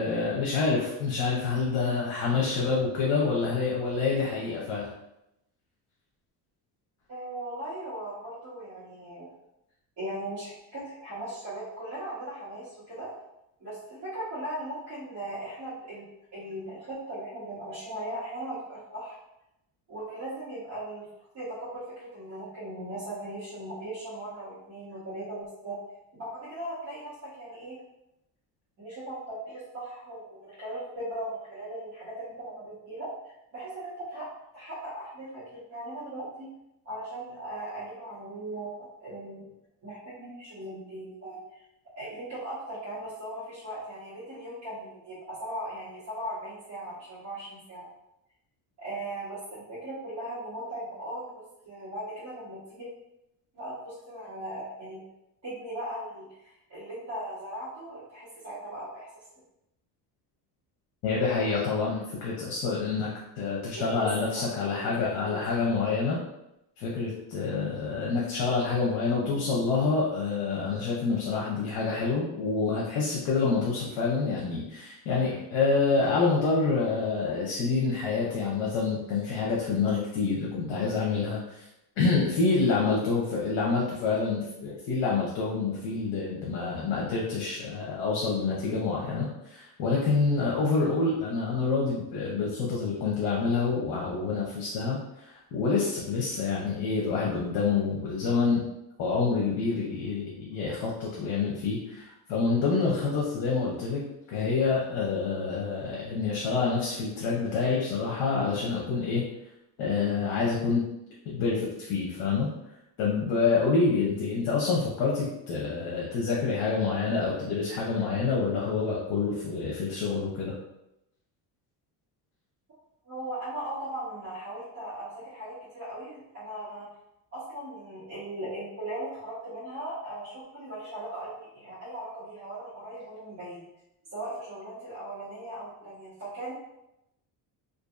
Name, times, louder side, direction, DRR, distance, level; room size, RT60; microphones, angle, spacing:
voice 1, 0.0-4.9 61.0-63.1 63.4-66.2 66.8-81.7 82.0-98.6 99.0-104.0 104.3-109.2 109.8-110.8 111.3-112.5 113.0-120.5, left 4 dB, 75° left, -3 dB, 0.7 m, -27 dB
voice 2, 7.1-9.3 10.0-13.1 13.6-16.0 16.3-19.2 19.9-25.8 26.1-27.7 28.8-33.2 33.5-34.3 34.5-36.5 36.8-38.7 39.0-39.5 39.8-41.6 41.9-47.9 48.8-52.9 53.5-55.0 55.4-59.1 63.7-64.1 64.3-65.4 69.2-69.4 123.0-126.9 127.3-133.6 134.1-136.5, right 1 dB, 35° right, -12 dB, 1.1 m, -38 dB
2.6 x 2.4 x 2.4 m, 0.86 s
cardioid pair, 130°, 43 cm